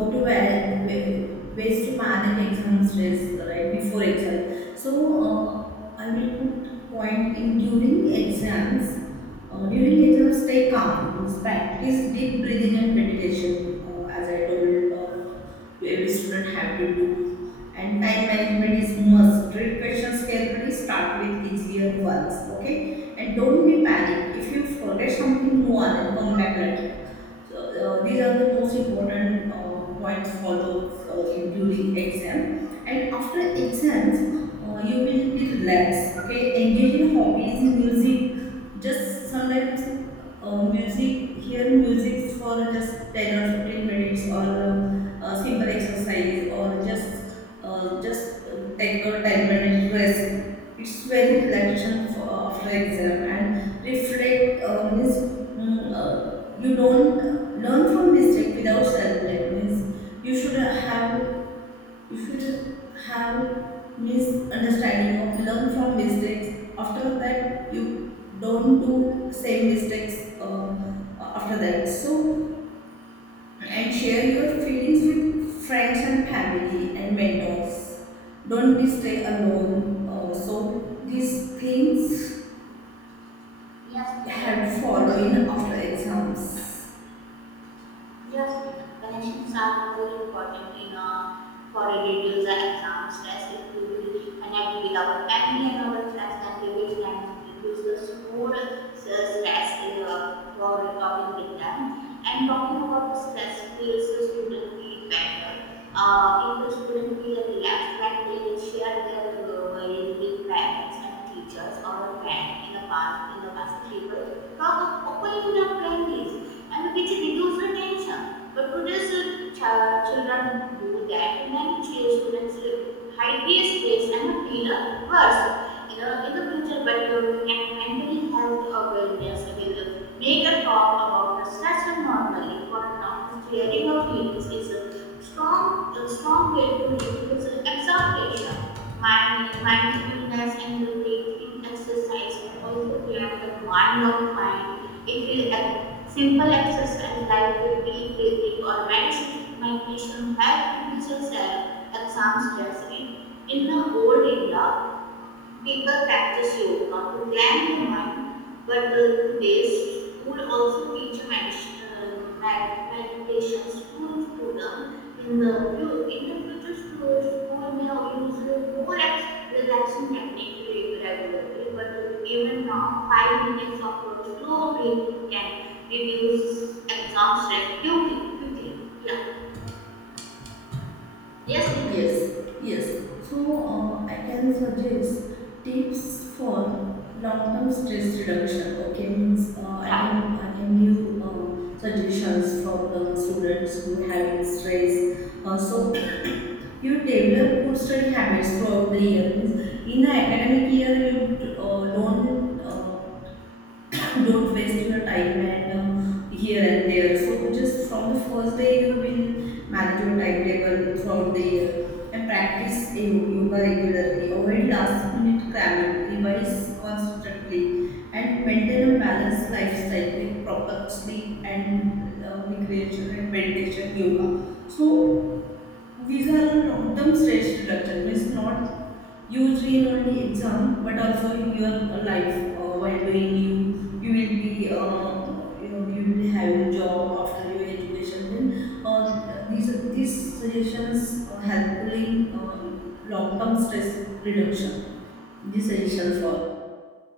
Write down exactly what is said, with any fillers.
to wa- wa- ways to manage exam stress right before exam. So uh, I will put point in during exams. Uh, during exams, stay calm. Means practice deep breathing and meditation. Uh, as I told, uh, every student have to do. And time management is must. Read questions carefully. Start with easier ones. Okay. And don't be panic. If you forget something, move on and come back later. So uh, these are the most important uh, points for those uh, in during exam. And after exams, uh, you will be relaxed. Okay, engage in hobbies, music. Just sometimes uh, music. Hear music for just ten or fifteen minutes, or uh, uh, simple exercise, or just uh, just uh, take a ten minute rest. It's very relaxation for, uh, after exam, and reflect uh, means mm, uh, you don't learn from mistake without self blame. Means you should have you should have misunderstanding of learn from mistakes. After that, you don't do same mistakes uh, after that. So and share your feelings with friends and family and mentors. Don't be stay alone. Uh, so these things Yes, have to follow in after exams. yes, connections are very important in uh, for reduce the exam stress. If we will connect with our family and our friends, then we will can reduce the more uh, stress uh, for talking with them. And talking about the stress feels the student feel better. Uh, if the student feel relaxed when they will share their uh, worries with parents and teachers or friends in the past in the past people talk openly with their families and which reduce the tension. But today's uh, ch- children do that. Many ch- students uh, hide their stress and feel uh, worse in the, in the future. But uh, we can mentally health awareness will uh, make a talk about the stress and normally. For now, sharing of feelings is a strong, a strong way to reduce exaltation. Mind, mindfulness and the breathing exercise can also clear the mind of mind. It will a simple exercise like the deep breathing or meditation meditation help reduce yourself exam stress. In, in the old India, people practice yoga to cleanse the mind, but uh, today's school also teach meditation, uh, med- meditations to students. In the fu- in the future, school school may use uh, more ex- relaxing technique re- regularly, but uh, even now, five minutes of uh, slow breathing can reduce exam stress quickly. quickly. Yeah. Yes, Neha. Yes, yes. So uh, I can suggest tips for long-term stress reduction. Okay, means uh, I Yeah. can I can give uh, suggestions for the students who having stress. Uh, so you develop good study habits throughout the year. Means in the academic year, you uh, don't uh, don't waste your time and uh, here and there. So just from the first day you will manage your timetable throughout the year and practice yo- yoga regularly. Avoid last minute cramming, revise constantly, and maintain a balanced lifestyle with proper sleep and uh, recreation and meditation yoga. So these are long-term stress reduction. It's not usually in only exam, but also in your uh, life uh, while doing you you will be uh, you know you will have a job after your education. Then uh, these these suggestions uh, helpful in uh, long-term stress reduction. These suggestions for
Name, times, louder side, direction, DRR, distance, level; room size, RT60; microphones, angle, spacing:
voice 1, 0.0-5.6 6.0-6.6 6.9-8.9 9.5-15.3 15.8-17.2 17.7-26.9 27.5-32.5 32.8-34.3 34.6-38.5 38.7-39.9 40.4-47.1 47.6-50.3 50.8-55.2 55.5-56.3 56.5-59.8 60.2-61.3 62.1-62.6 62.9-63.5 64.0-66.5 66.8-68.0 68.3-70.1 70.4-72.4 73.6-77.7 78.4-82.3 84.3-86.4 96.8-96.9 105.9-106.0 129.2-129.3 142.4-142.7 147.2-147.3 155.2-155.6 165.2-165.4 181.8-182.3 182.6-183.0 183.3-185.2 185.6-186.0 186.4-191.6 191.8-196.4 196.8-203.1 203.9-211.8 212.1-217.7 218.1-224.3 224.8-225.1 226.0-228.7 229.3-242.8 243.0-243.9 244.2-244.8 245.4-246.4, equal, 15° right, -6 dB, 0.5 m, -23 dB
voice 2, 84.9-85.3 88.3-88.5 89.1-90.4 91.0-91.2 91.7-92.6 92.8-93.0 93.3-93.4 93.7-93.9 94.5-94.6 94.9-95.9 96.6-96.7 97.0-97.1 97.6-97.7 98.3-98.6 99.1-100.2 100.6-101.1 101.6-101.7 102.2-103.0 103.3-103.5 103.8-104.2 105.1-105.2 105.9-107.0 107.3-108.5 108.7-110.0 110.5-110.7 111.6-112.4 112.9-113.1 114.1-114.2 114.6-114.8 115.1-116.2 116.7-116.9 117.3-118.1 118.6-119.2 119.6-120.5 120.8-122.2 122.6-122.7 123.2-124.8 125.1-125.3 126.0-127.3 127.8-129.1 129.6-129.8 130.2-131.3 131.6-133.2 133.5-134.2 134.7-134.8 135.4-135.7 136.0-136.9 137.2-137.6 137.9-138.3 139.0-141.2 141.9-142.3 142.6-143.3 143.7-144.5 145.1-145.6 146.2-149.1 149.6-150.0 150.4-150.6 150.8-151.5 152.2-152.7 152.9-153.0 153.5-154.7 155.7-157.0 157.3-158.0 158.7-159.1 159.4-159.7 160.2-160.7 161.0-161.4 161.9-162.1 162.4-162.6 162.9-163.0 163.3-163.4 164.0-164.5 165.2-166.0 167.0-167.2 167.5-168.6 168.9-169.1 169.5-170.1 170.7-171.1 171.6-171.7 172.0-173.5 173.8-174.2 174.4-174.9 175.3-175.4 175.9-176.3 177.1-178.1 179.0-179.1 181.5-181.8 189.9-190.0, right 2 dB, 70° right, -1 dB, 0.5 m, -23 dB
3.8 x 2.0 x 2.5 m, 1.5 s
head